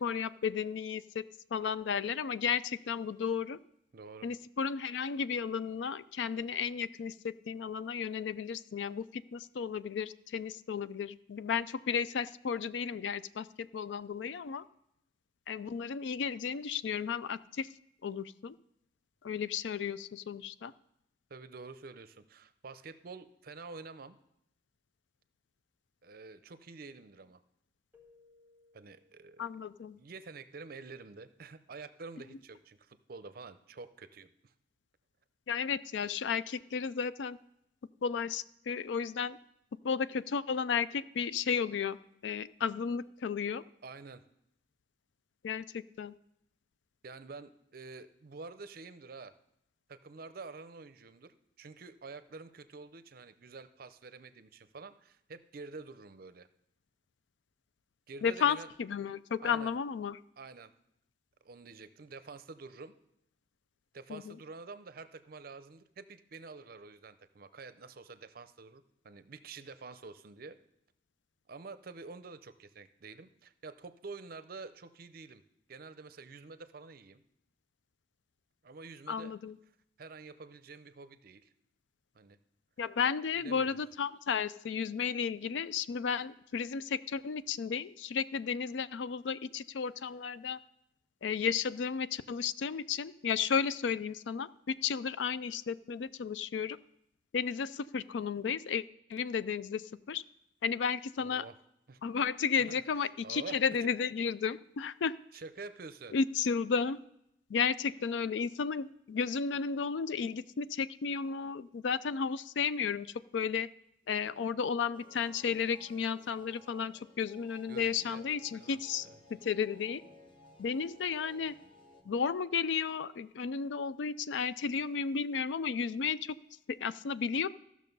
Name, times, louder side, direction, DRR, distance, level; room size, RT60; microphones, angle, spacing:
voice 1, 0.0-3.6 4.2-14.6 15.5-17.7 18.0-18.6 19.2-20.7 29.4-30.0 35.5-37.4 38.0-39.4 39.8-42.0 42.2-43.6 45.4-46.1 58.2-60.2 64.1-64.4 79.1-79.6 82.8-90.6 91.2-96.8 97.3-98.8 99.1-100.2 100.6-101.5 102.0-105.2 106.1-107.0 107.5-113.7 114.1-120.0 120.6-121.5 122.0-126.4 126.7-127.5, left 6 dB, 85° left, 16 dB, 0.4 m, -33 dB
voice 2, 3.9-4.3 21.3-24.2 26.0-27.4 28.7-29.4 29.9-34.5 43.8-44.2 47.0-49.3 49.9-56.5 58.1-58.7 59.4-59.8 60.4-60.7 61.4-62.9 63.9-70.6 71.5-75.4 75.7-77.2 78.6-79.3 80.0-81.5 82.1-82.4 83.4-83.8 101.2-101.5 101.9-102.0 102.7-102.8 103.2-103.6 105.3-106.2 117.7-118.2 118.6-119.2, right 4 dB, 55° right, 13 dB, 0.6 m, -48 dB
Keyboard (musical), 27.9-29.9, left 4 dB, 15° right, 1.5 m, -65 dB
sound 1, 114.9-122.0, left 2 dB, 30° left, 1.2 m, -58 dB
14.5 x 6.3 x 5.3 m, 0.79 s
head